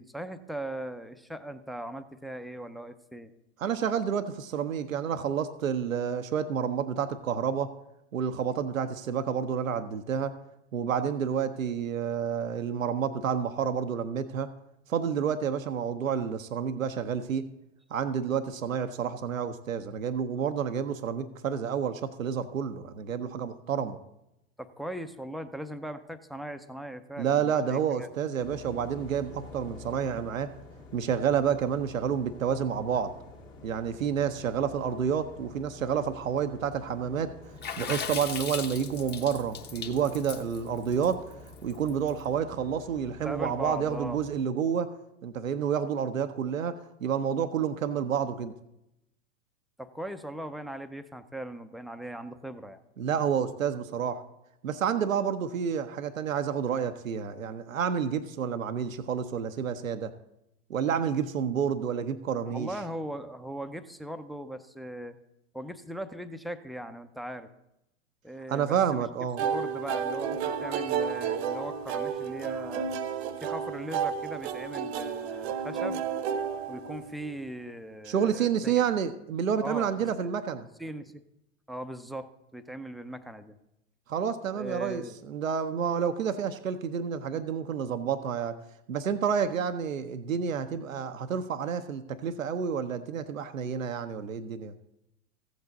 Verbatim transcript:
صحيح انت الشقة انت عملت فيها ايه ولا واقف فين؟ انا شغال دلوقتي في السيراميك، يعني انا خلصت ال- شويه مرمات بتاعه الكهرباء والخبطات بتاعه السباكه برضو اللي انا عدلتها. وبعدين دلوقتي آه، المرمات بتاع المحاره برضو لميتها. فاضل دلوقتي يا باشا موضوع السيراميك بقى شغال فيه. عندي دلوقتي الصنايعي بصراحه صنايعي استاذ، انا جايب له، وبرضه انا جايب له سيراميك فرز اول شط ليزر كله، انا جايب له حاجه محترمه. طب كويس والله، انت لازم بقى محتاج صنايعي صنايعي فعلا لا لا، مش ده اي هو كلام. استاذ يا باشا، وبعدين جايب اكتر من صنايعي معاه. مشغلها بقى كمان، مشغلهم بالتوازي مع بعض. يعني في ناس شغاله في الارضيات وفي ناس شغاله في الحوايط بتاعه الحمامات، بحيث طبعا ان هو لما يجوا من بره يجيبوها كده الارضيات، ويكون بتوع الحوايط خلصوا يلحموا تقابل مع بعض، بعض، ياخدوا اه. الجزء اللي جوه، انت فاهمني، وياخدوا الارضيات كلها، يبقى الموضوع كله مكمل بعضه كده. طب كويس والله، باين عليه بيفهم فعلا وباين عليه عنده خبرة يعني. لا هو استاذ بصراحه. بس عندي بقى برضو في حاجه تانية عايز اخد رايك فيها، يعني اعمل جبس ولا ما اعملش خالص، ولا اسيبها ساده، ولا اعمل جبسون بورد، ولا اجيب والله كرانيش؟ هو هو جبس برضه، بس آه، هو الجبس دلوقتي بيدي شكل يعني وانت عارف. آه، انا بس فاهمك مش جبس اه. بورد بقى، اللي هو ممكن تعمل آه، اللي هو الكرانيش اللي هي في خفر الليزر كده بيتعمل آه، خشب، ويكون في شغل سي آه، ان سي زي يعني، اللي هو بيتعمل اه عندنا في المكن. سي ان سي. اه بالظبط، بيتعمل بالمكنه دي. خلاص تمام يا آه، ريس، ده ما لو كده في اشكال كتير من الحاجات دي ممكن نظبطها يعني. بس انت رايك يعني الدنيا هتبقى هترفع عليها في التكلفه قوي، ولا الدنيا هتبقى حنينه يعني، ولا ايه الدنيا؟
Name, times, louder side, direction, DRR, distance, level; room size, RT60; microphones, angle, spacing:
voice 1, 0.0-3.3 24.6-28.1 43.2-44.2 49.8-52.8 62.5-65.1 65.5-67.5 68.2-69.1 69.4-72.9 73.4-76.0 76.7-78.8 79.6-80.2 80.8-81.2 81.7-83.6 84.5-85.2, right 1 dB, ahead, 8 dB, 0.5 m, -39 dB
voice 2, 3.6-7.7 8.1-10.4 10.7-14.5 14.9-17.5 17.9-24.0 27.2-30.5 30.9-33.1 33.6-37.3 37.8-41.2 41.6-44.9 45.2-48.5 53.0-54.2 54.6-60.1 60.7-62.7 68.5-69.4 78.1-80.7 84.1-88.5 88.9-94.7, right 7 dB, 90° right, 9 dB, 0.7 m, -29 dB
sound 1, 28.4-44.4, left 2 dB, 80° left, 2.0 m, -48 dB
Water / Splash splatter, 37.6-42.1, left 7 dB, 25° left, 1.1 m, -37 dB
sound 2, 69.4-77.3, right 7 dB, 55° right, 0.9 m, -32 dB
14.5 x 8.0 x 4.0 m, 0.86 s
hypercardioid pair, 90°, 39 cm